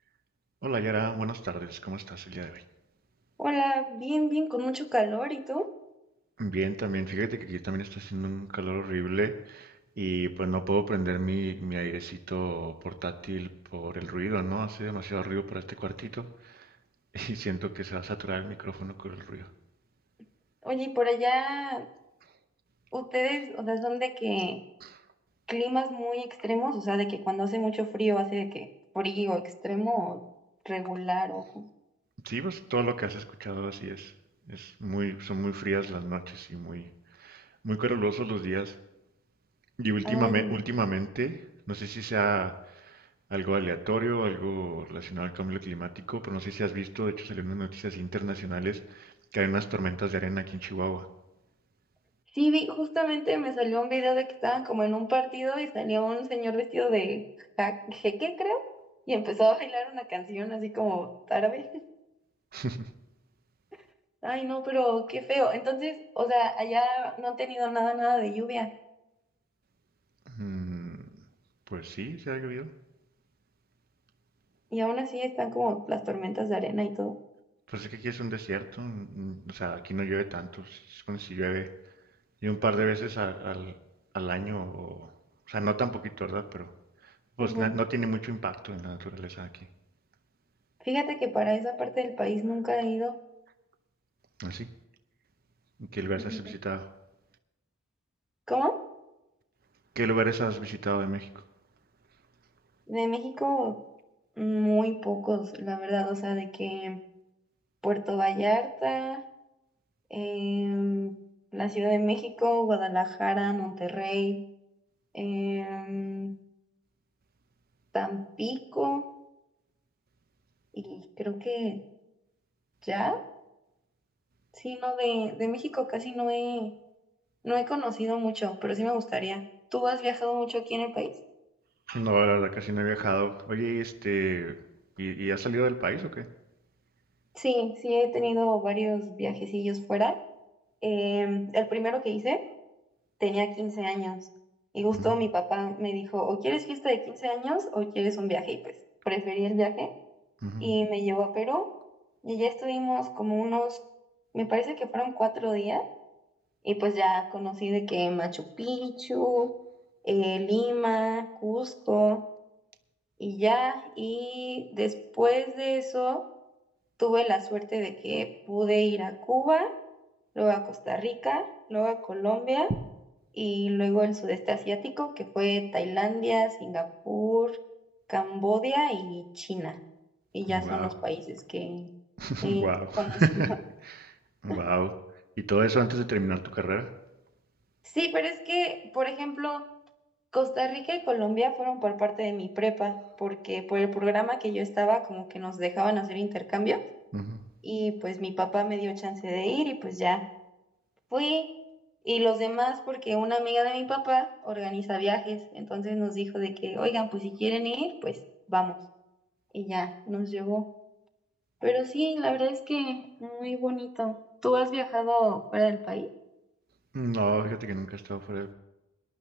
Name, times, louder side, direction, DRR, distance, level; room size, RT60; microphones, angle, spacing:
voice 1, 0.6-2.6 6.4-16.7 17.1-19.5 32.2-34.1 34.5-36.9 37.2-38.7 39.8-41.4 41.7-43.0 43.3-51.1 62.5-62.9 70.3-71.1 71.7-72.7 77.7-81.7 82.4-83.7 84.1-85.1 85.5-86.7 87.4-89.5 94.4-94.7 95.8-96.9 100.0-101.4 131.9-134.5 135.0-136.3 145.0-145.1 150.4-150.7 180.5-180.9 182.2-183.5 183.8-184.1 184.4-184.9 185.5-186.9 197.1-197.4 216.9-218.5, right 3 dB, 45° right, 8 dB, 0.7 m, -31 dB
voice 2, 3.4-5.7 20.6-21.9 22.9-24.6 25.5-28.7 28.9-30.2 30.6-31.7 40.0-40.5 52.3-57.2 57.6-58.7 59.1-61.7 64.2-68.7 74.7-77.2 87.4-87.7 90.8-93.2 96.2-96.4 98.5-98.8 102.9-103.8 104.4-107.0 107.8-109.2 110.1-111.2 111.5-114.5 115.1-116.4 117.9-119.1 120.7-121.8 122.8-123.2 124.6-126.7 127.4-131.1 137.3-140.2 140.8-142.4 143.2-144.3 144.7-148.7 149.1-149.9 150.6-151.7 152.2-153.8 154.3-155.9 156.6-159.5 160.0-162.2 163.2-166.2 167.0-169.7 170.4-172.7 173.4-177.6 178.1-179.8 180.3-181.9 182.4-182.7 183.0-183.2 183.5-183.6 184.5-184.6 187.9-189.6 190.3-196.8 197.6-200.3 201.1-201.5 202.0-208.2 208.5-208.8 209.5-210.7 211.6-214.2 214.4-216.1, equal, 5° right, 6 dB, 0.9 m, -28 dB
18.5 x 11.5 x 3.3 m, 0.92 s
head